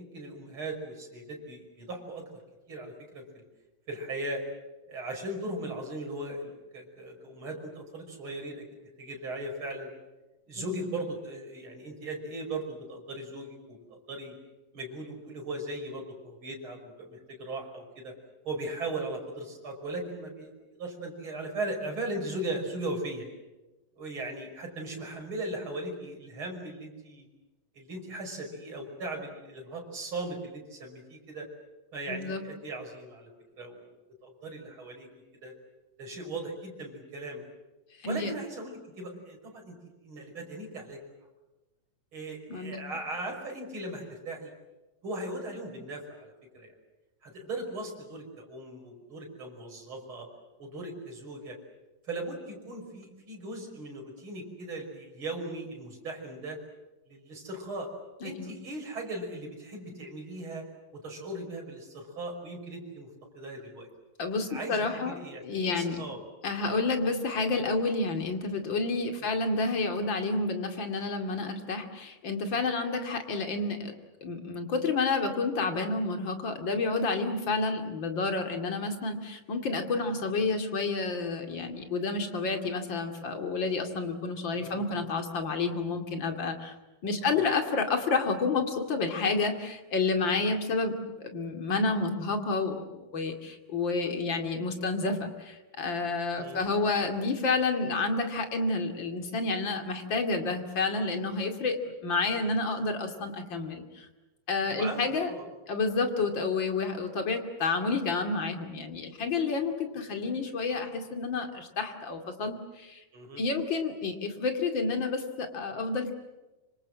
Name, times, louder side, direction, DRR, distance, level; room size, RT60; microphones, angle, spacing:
voice 1, 0.0-2.3 2.7-3.4 3.9-4.4 4.9-9.9 10.5-14.4 14.7-18.1 18.4-20.5 20.8-23.3 24.0-27.3 27.7-31.5 31.9-33.3 33.6-33.9 34.2-35.1 35.4-35.5 36.0-37.4 38.0-39.8 40.0-41.0 42.1-44.5 45.0-46.7 47.2-50.3 50.6-51.6 52.0-56.6 57.1-57.9 58.2-60.6 60.9-63.1 63.3-63.9 64.5-65.4 65.7-66.2 84.5-85.1 87.2-87.5 96.3-96.6 104.7-105.5 106.2-106.3 113.1-113.4, right 2 dB, 35° right, 1 dB, 6.3 m, -38 dB
voice 2, 32.1-32.4 38.0-38.3 42.5-42.8 58.2-58.5 64.2-65.2 65.4-66.0 66.4-73.9 74.2-86.7 87.0-104.1 104.5-105.3 105.7-113.0 113.4-116.1, left 3 dB, 35° left, 5 dB, 2.8 m, -30 dB
26.5 x 25.5 x 7.5 m, 1.1 s
omnidirectional pair, 3.9 m